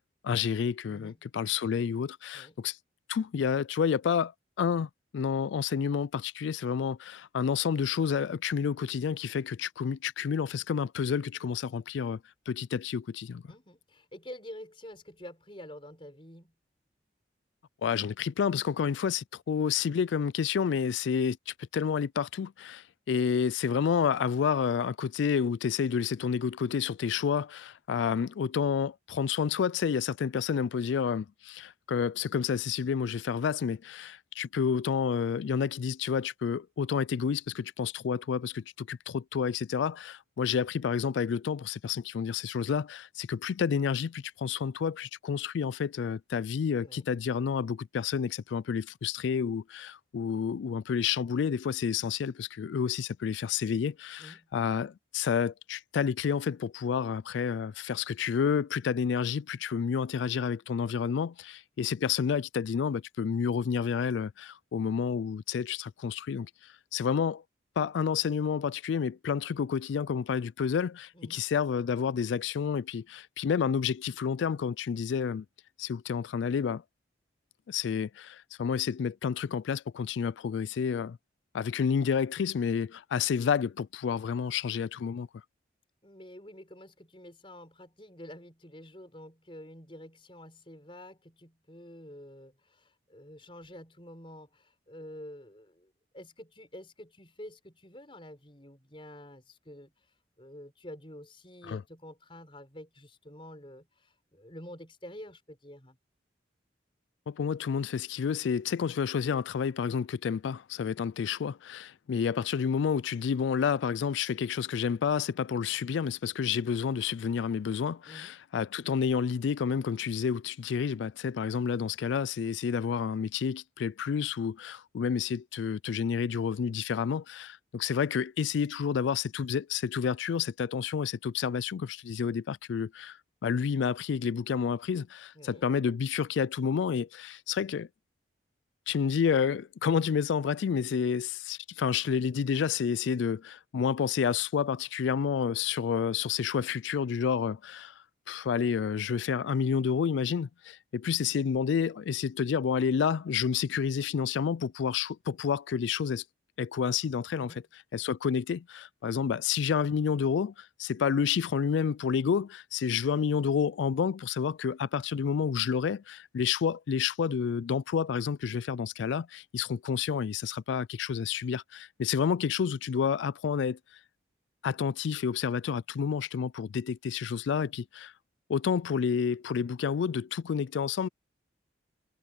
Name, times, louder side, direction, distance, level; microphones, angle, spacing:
voice 1, 0.2-2.8 3.1-4.3 4.6-12.2 12.5-13.4 17.8-66.5 66.9-67.4 67.8-75.4 75.8-76.8 77.7-81.2 81.5-85.3 101.7-101.8 107.3-133.2 133.4-137.9 138.9-147.9 148.3-156.2 156.6-157.5 157.9-173.8 174.6-178.1 178.5-181.1, left 7 dB, 80° left, 0.3 m, -29 dB
voice 2, 0.9-1.2 2.3-2.5 13.5-16.5 46.8-47.1 54.2-54.5 71.1-71.5 86.0-106.0 118.0-118.4 135.3-135.7 157.4-157.6, left 1 dB, 30° left, 4.6 m, -48 dB
head